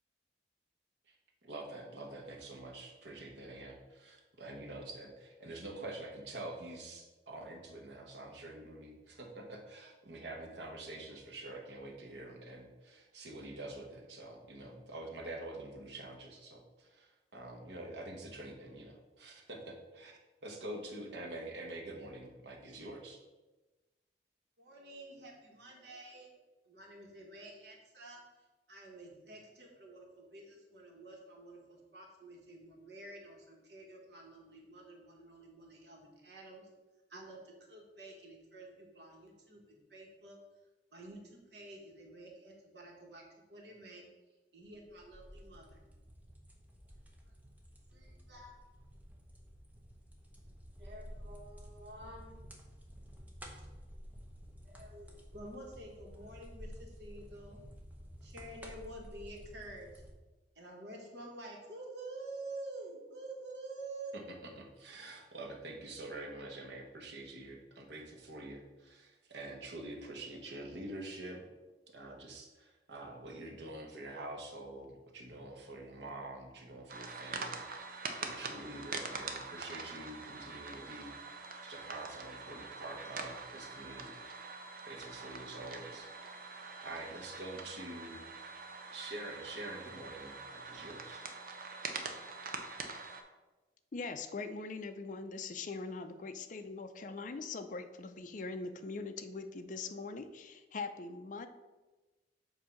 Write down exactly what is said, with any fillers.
Love that. Love that. Thanks so much. Appreciate that, Ann. And you know, it's- and, and there's no question. I can tell he's all into it now. So I'm sure when we when we have these conversations, for sure, I can't wait to hear him and see what he does with it. So you know, always my dad always looking for new challenges. So um, you know, I think it's a training thing. You know, let's go to M A. M A. Good morning. Mike is yours. Morning, happy Monday. My name is Eve Ansa. I am executive for the Wonderful Business Winner was my wonderful sponsor, Miss Jigmore Berry, and also a caregiver for my lovely mother, the one and only mother, Elvin Adams. I love to cook, bake, and encourage people on YouTube and Facebook. My YouTube page is Eve Ansa, but I go by Cook What It May. And here's my lovely mother. Everyone. Well, I must say good morning, Mister Cecil. Sharing your would be encouraged. And I rest my mic. Woo-hoo! Woo-hoo! Love it. Thank you so very much, and I appreciate you. I'm grateful for you, and truly appreciate your leadership. Uh, just uh, what you're doing for your household, what you're doing for your mom, what you're doing for your family. Truly uh, appreciate you continuing to be such a powerful and important part of this community. Grateful for you as always. All right, let's go to Sharon. Sharon, good morning. It's yours. Yes, great morning, everyone. This is Sharon out of the great state of North Carolina. So grateful to be here in the community with you this morning. Happy Monday.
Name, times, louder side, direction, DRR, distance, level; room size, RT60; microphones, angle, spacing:
voice 1, 1.4-23.2 64.1-71.4 71.9-84.2 84.4-84.5 84.8-86.1 86.5-88.3 88.9-91.2, right 2 dB, 90° right, 2 dB, 1.1 m, -46 dB
voice 2, 24.6-26.3 26.6-28.2 28.7-36.6 37.1-40.4 40.9-43.2 43.5-44.0 44.5-45.8 47.9-48.6 50.8-52.4 54.6-57.6 58.2-60.0 60.5-64.3, right 2 dB, 75° right, 0 dB, 1.4 m, -49 dB
sound 1, 44.7-60.1, equal, 10° right, 0.8 m, -52 dB
sound 2, 76.9-93.2, right 4 dB, 55° right, 0.7 m, -44 dB
voice 3, 93.9-101.5, left 4 dB, 45° left, 8 dB, 0.5 m, -42 dB
7.6 x 2.7 x 5.7 m, 1.2 s
head